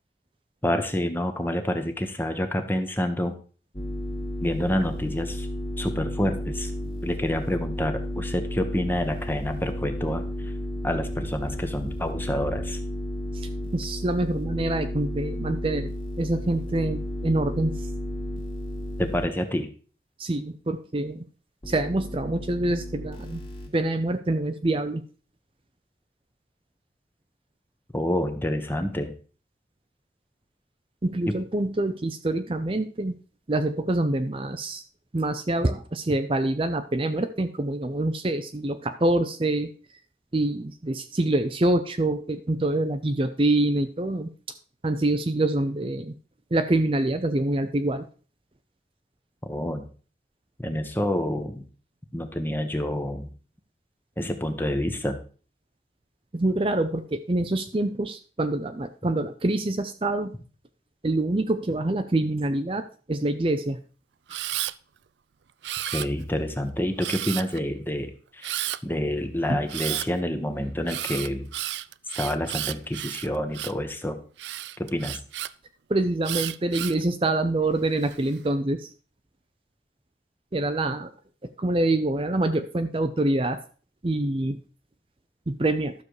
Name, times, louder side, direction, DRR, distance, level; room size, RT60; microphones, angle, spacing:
voice 1, 0.6-3.3 4.4-5.5 5.8-6.7 7.0-10.3 10.8-12.8 19.0-19.7 27.9-29.1 31.3-31.4 49.5-49.9 50.6-51.7 52.1-53.3 54.2-55.2 65.9-71.5 72.2-74.2 74.8-75.2, left 1 dB, 10° left, 7 dB, 1.1 m, -28 dB
sound 1, 3.7-19.3 21.6-23.7, left 1 dB, 30° left, 2.1 m, -33 dB
voice 2, 13.3-15.9 16.2-17.7 20.2-21.2 21.7-23.4 23.7-25.0 31.0-33.2 33.5-34.8 35.1-39.7 40.3-44.3 44.8-46.1 46.5-48.0 56.3-60.3 61.0-63.8 69.5-69.6 75.9-78.9 80.5-81.1 81.6-83.6 84.0-84.6 85.5-85.9, right 2 dB, 30° right, 8 dB, 0.6 m, -26 dB
Camera, 64.3-64.7 65.6-66.4 67.0-67.6 68.4-68.8 69.7-70.1 70.9-73.8 74.4-75.5 76.2-77.0 77.6-78.2, right 14 dB, 80° right, 0.4 m, -32 dB
12.0 x 6.9 x 4.7 m, 0.39 s
head